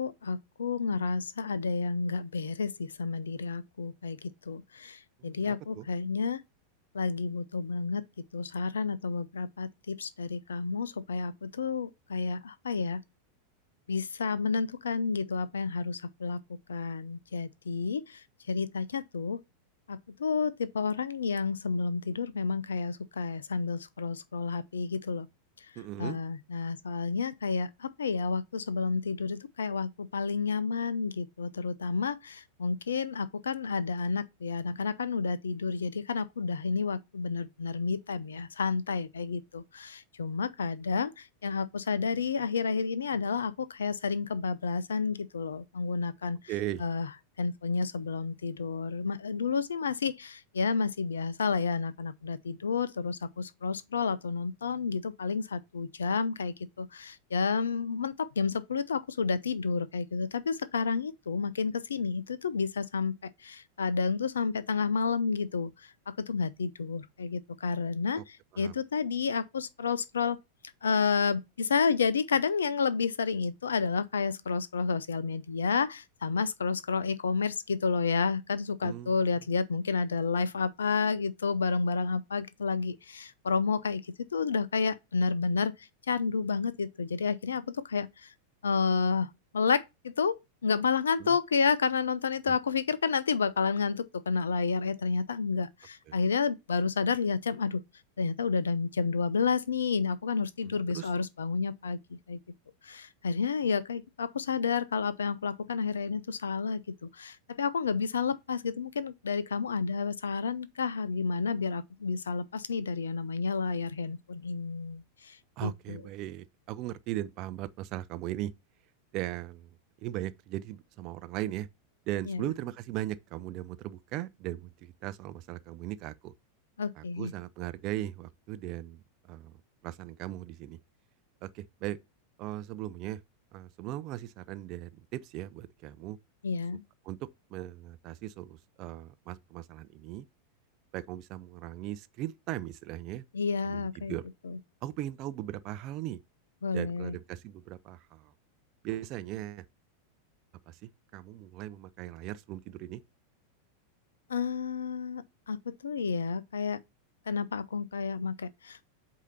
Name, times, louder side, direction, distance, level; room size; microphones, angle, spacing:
voice 1, 0.0-6.4 6.9-8.0 8.3-13.0 13.9-19.4 19.9-25.3 25.6-25.7 26.0-46.4 46.8-47.1 47.4-70.4 70.8-88.3 88.6-97.8 98.2-102.4 102.8-116.0 122.3-122.5 126.8-127.3 136.4-136.8 143.3-144.2 144.4-144.6 146.6-147.2 154.3-156.8 157.3-158.9, left 5 dB, 70° left, 0.5 m, -30 dB
voice 2, 5.2-5.9 25.8-26.2 46.5-46.8 68.1-68.2 68.5-68.8 78.8-79.2 91.2-91.4 92.4-92.6 96.1-96.2 100.6-101.1 115.6-118.5 119.1-121.7 122.1-126.3 127.0-130.8 131.4-132.0 132.4-133.2 133.5-136.2 137.1-140.3 140.9-143.2 143.6-144.3 144.8-146.2 146.7-148.3 148.8-149.6 150.7-150.8 151.1-153.0, right 14 dB, 40° right, 0.5 m, -38 dB
8.0 x 2.8 x 5.7 m
figure-of-eight pair, 90°, 0 cm